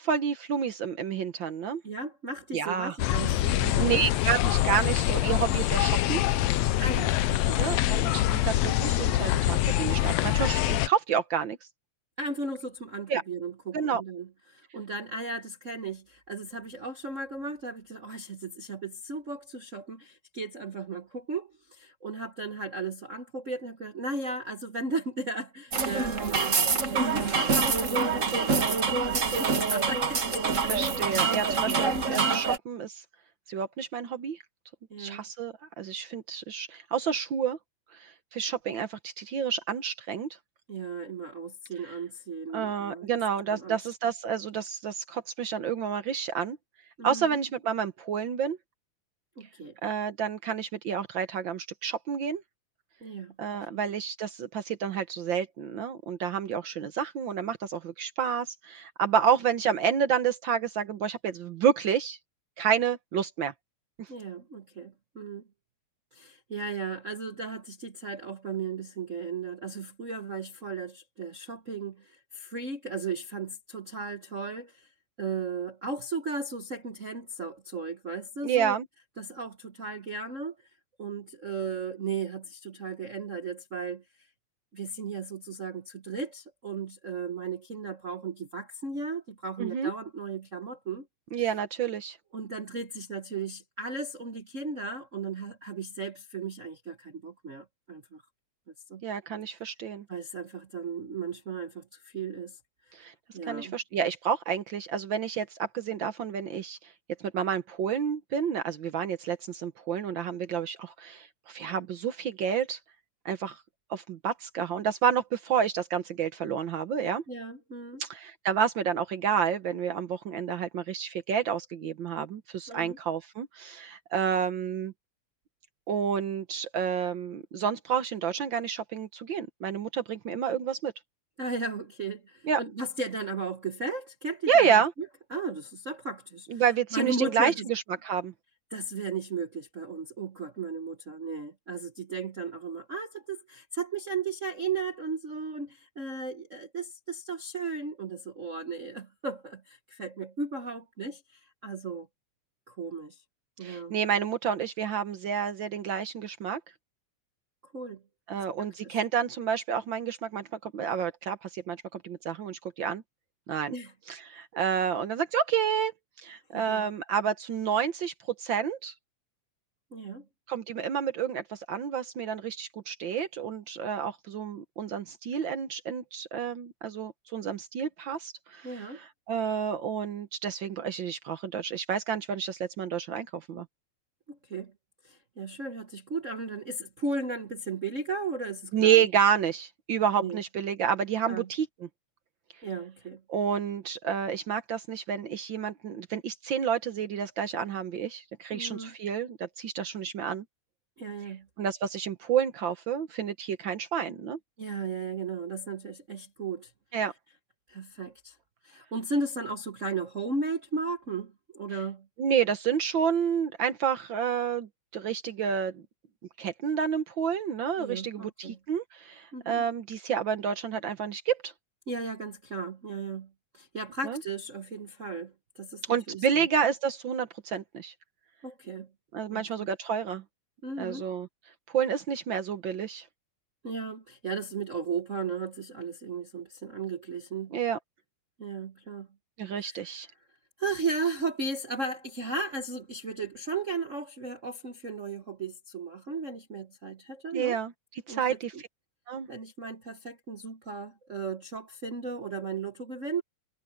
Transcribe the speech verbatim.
voll die Flummis im im Hintern, ne? Ja, macht die so Ja. was oder was tut die? Ne, gar nicht, gar nicht. Ihr ihr Hobby ist ja Shoppen. Ah ja. Ne, und tatsächlich so Zeug kauft die nicht. Also, manchmal sch kauft die auch gar nix. Einfach nur so zum Ja, Anprobieren und gucken genau. und dann und dann ah ja, das kenne ich. Also, das habe ich auch schon mal gemacht. Da habe ich gesagt: „Oh, ich hätte jetzt ich habe jetzt so Bock zu shoppen. Ich gehe jetzt einfach mal gucken.“ Und habe dann halt alles so anprobiert und habe gedacht: „Na ja, also wenn dann der der Verstehe. Ja, zum Beispiel, ähm, Shoppen ist ist überhaupt nicht mein Hobby. Ich Ja. hasse also, ich finde sch außer Schuhe, finde ich Shopping einfach ti tierisch anstrengend. Ja, immer ausziehen, anziehen. Äh, Ja, das genau, ist das schon das ist das anstrengend. also, das das kotzt mich dann irgendwann mal richtig an. Außer wenn Mhm. ich mit Mama in Polen bin. Okay. Äh, dann kann ich mit ihr auch drei Tage am Stück shoppen gehen, Ja, äh, okay. weil ich das passiert dann halt so selten, ne? Und da haben die auch schöne Sachen und dann macht das auch wirklich Spaß. Aber auch wenn ich am Ende dann des Tages sage: „Boah, ich habe jetzt wirklich keine Lust mehr.“ Ja, okay. Mhm. Ja, ja, also, da hat sich die Zeit auch bei mir 'n bisschen geändert. Also, früher war ich voll der Sh der Shopping-Freak. Also, ich fand's total toll. Äh, auch sogar so Secondhand Zau Zeug, weißt du, so Ja. das auch total gerne. Und, äh, ne, hat sich total geändert jetzt, weil wir sind ja sozusagen zu dritt und, äh, meine Kinder brauchen die wachsen ja, die brauchen ja Mhm. dauernd neue Klamotten. Ja, natürlich. Und dann dreht sich natürlich alles um die Kinder und dann ha habe ich selbst für mich eigentlich gar keinen Bock mehr einfach, weißt du? Ja, kann ich verstehen. Weil es einfach dann manchmal einfach zu viel ist. Das kann ich Ja. verst ja, ich brauche eigentlich also, wenn ich jetzt abgesehen davon, wenn ich jetzt mit Mama in Polen bin, ne also, wir waren jetzt letztens in Polen und da haben wir, glaube ich, auch wir haben so viel Geld einfach auf 'n Batz gehauen. Das war noch bevor ich das ganze Geld verloren habe, ja? Ja, mhm. Da war's mir dann auch egal, wenn wir am Wochenende halt mal richtig viel Geld ausgegeben haben fürs Mhm. Einkaufen. Ähm, und, ähm, sonst brauche ich in Deutschland gar nicht shopping zu gehen. Meine Mutter bringt mir immer irgendwas mit. Ah ja, okay. Ja. Und was dir dann aber auch gefällt? Kennt die Ja, deinen ja. Geschmack? Ah, das ist ja praktisch. Weil wir Meine ziemlich den Mutter, gleichen das Geschmack haben. das wäre nicht möglich bei uns. Oh Gott, meine Mutter, ne. Also, die denkt dann auch immer: „Ah, ich habe das es hat mich an dich erinnert und so und, äh, äh, das das ist doch schön.“ Und das so: „Oh ne, gefällt mir überhaupt nicht.“ Also, komisch, ja. Ne, meine Mutter und ich, wir haben sehr, sehr den gleichen Geschmack. Cool, Äh, ist und sie praktisch. kennt dann zum Beispiel auch meinen Geschmack. Manchmal kommt aber klar, passiert manchmal kommt die mit Sachen und ich gucke die an. Nein. Äh, und dann sagt sie: „Okay.“ Ähm, aber zu neunzig Prozent Ja. kommt die mir immer mit irgendetwas an, was mir dann richtig gut steht und, äh, auch so unseren Stil entsch ent ähm, also, zu unserem Stil passt. Ja. Äh, und deswegen br ich ich brauche in Deutsch ich weiß gar nicht, wann ich das letzte Mal in Deutschland einkaufen war. Okay. Ja, schön, hört sich gut an. Dann ist Polen dann 'n bisschen billiger oder ist es Ne, gleich? gar nicht. Überhaupt Ne. nicht billiger, aber die haben Ah. Boutiquen. Ja, okay. Und, äh, ich mag das nicht, wenn ich jemanden wenn ich zehn Leute sehe, die das Gleiche anhaben wie ich, da kriege ich schon zu Mhm. viel. Da ziehe ich das schon nicht mehr an. Ja, ja. Und das, was ich in Polen kaufe, findet hier kein Schwein, ne? Ja, ja, ja, genau. Das ist natürlich echt gut. Ja. Perfekt. Und sind es dann auch so kleine Homemade-Marken, oder? Ne, das sind schon einfach, äh, richtige Ketten dann in Polen, ne, Ja, richtige okay. Boutiquen, Mhm. ähm, die es hier aber in Deutschland halt einfach nicht gibt. Ja, ja, ganz klar. Ja, ja. Ja, Ne? praktisch, auf jeden Fall. Das ist Und natürlich sehr billiger gut. ist das zu hundert Prozent nicht. Okay, Also, manchmal okay. sogar teurer. Mhm. Also, Polen ist nicht mehr so billig. Ja. Ja, das ist mit Europa, ne, hat sich alles irgendwie so 'n bisschen angeglichen. Ja. Ja, klar. Richtig. Ach ja, Hobbys. Aber ja, also, ich würde schon gerne auch ich wäre offen für neue Hobbys zu machen, wenn ich mehr Zeit hätte, ne? Ja, die Wenn ich Zeit, die jetzt fehlt, ne? wenn ich meinen perfekten super, äh, Job finde oder mein Lotto gewinne.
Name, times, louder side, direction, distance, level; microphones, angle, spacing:
voice 1, 0.0-1.8 2.5-3.0 3.8-6.2 7.6-11.6 13.1-13.2 13.7-14.0 30.7-33.0 33.5-34.4 35.0-37.6 37.9-40.3 42.5-46.6 47.0-48.6 49.8-52.4 53.4-62.2 62.6-63.5 78.4-78.8 89.6-89.9 91.3-92.2 99.0-100.0 102.9-103.1 103.5-106.8 107.3-112.8 113.2-113.6 113.9-117.2 118.0-124.9 125.9-130.9 132.5-132.6 134.5-134.9 136.5-138.3 153.6-156.6 158.3-163.0 163.5-163.7 164.1-165.9 166.2-168.1 168.4-168.9 170.5-178.8 179.3-183.7 188.7-191.7 193.3-200.4 201.6-204.4 206.9-207.1 212.2-215.8 216.4-221.5 224.0-224.2 225.9-227.9 229.1-230.2 230.8-231.3 231.7-233.0 237.5-237.8 239.4-240.1 247.3-247.7 248.1-248.5 249.1-249.3, right 8 dB, 70° right, 1.1 m, -29 dB
voice 2, 1.8-4.0 6.8-7.6 12.2-30.7 31.2-32.0 32.3-32.5 34.9-35.2 40.7-43.2 43.5-43.8 47.0-47.4 49.4-49.8 53.0-53.8 64.1-65.4 66.1-74.9 75.2-78.8 79.2-80.5 81.0-84.0 84.7-91.1 92.3-98.2 98.9-99.0 100.1-102.6 102.9-103.0 103.3-103.8 117.3-118.0 122.7-123.0 131.4-136.6 136.9-137.7 138.7-152.1 152.7-153.2 153.6-154.0 157.7-158.0 158.3-159.0 163.7-163.9 166.5-166.9 169.9-170.2 178.6-179.0 184.3-184.7 185.0-189.0 190.2-190.4 191.3-191.5 192.6-193.2 198.5-198.9 201.0-201.5 204.6-206.7 207.7-208.4 208.6-212.1 217.8-218.6 219.3-219.6 221.9-226.5 228.4-228.9 229.3-229.7 230.6-231.0 233.6-237.6 238.4-239.1 239.6-240.0 240.6-247.6 248.1-248.6 249.3-253.2, right 4 dB, 90° right, 0.6 m, -36 dB
sound 1, 3.0-10.9, left 14 dB, 75° left, 1.7 m, -25 dB
sound 2, 25.7-32.6, right 4 dB, 35° right, 1.5 m, -26 dB
omnidirectional pair, 3.5 m